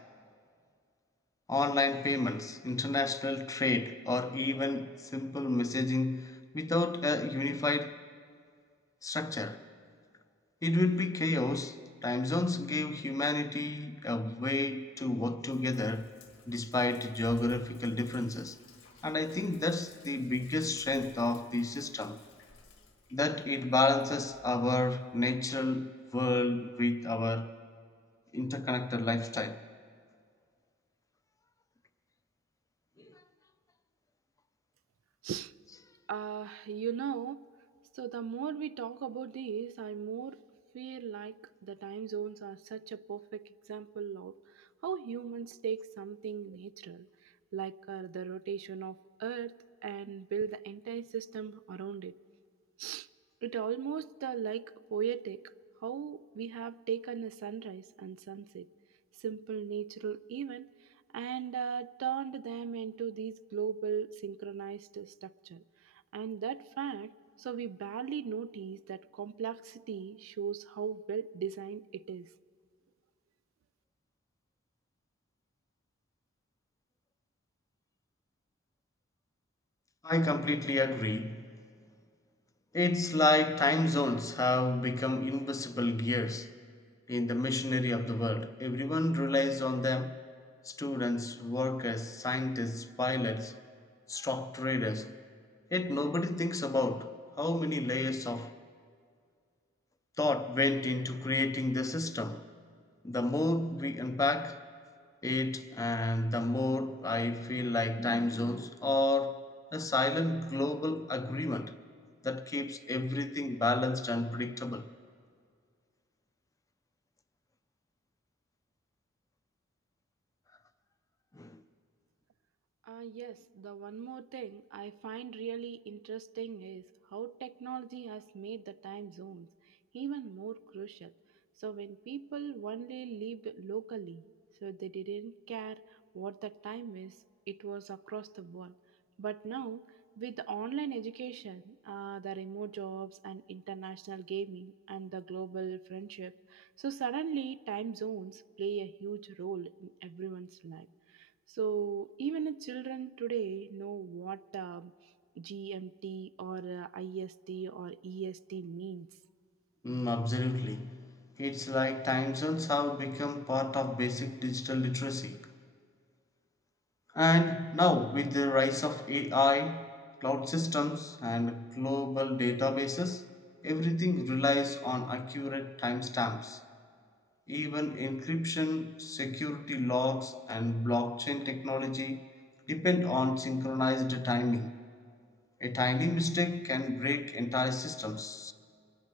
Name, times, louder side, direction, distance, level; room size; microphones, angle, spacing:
voice 1, 1.5-8.0 9.0-9.6 10.6-16.1 16.5-18.6 19.0-22.2 23.1-27.5 28.3-29.6 33.0-33.1 80.0-81.5 82.7-86.5 87.1-90.2 90.6-93.5 94.1-95.2 95.7-98.5 100.2-102.5 103.0-104.6 105.2-109.4 109.7-111.7 112.2-114.9 121.4-121.6 159.8-161.0 161.4-165.5 167.1-170.0 170.2-173.3 173.6-176.6 177.5-182.2 182.7-184.8 185.6-188.5, left 2 dB, 15° left, 0.5 m, -31 dB
Sink (filling or washing), 15.5-25.2, left 4 dB, 80° left, 1.8 m, -59 dB
voice 2, 36.1-37.4 37.9-40.4 40.7-47.1 47.5-49.5 49.8-52.1 52.8-53.1 53.4-55.4 55.8-58.7 59.2-60.7 61.1-65.6 66.1-67.1 67.4-72.3 122.9-126.8 127.1-129.5 129.9-131.1 131.6-134.3 134.6-135.8 136.1-137.1 137.5-138.7 139.2-139.8 140.2-150.9 151.5-154.9 155.4-159.1, right 7 dB, 75° right, 0.3 m, -38 dB
24.5 x 9.5 x 5.3 m
head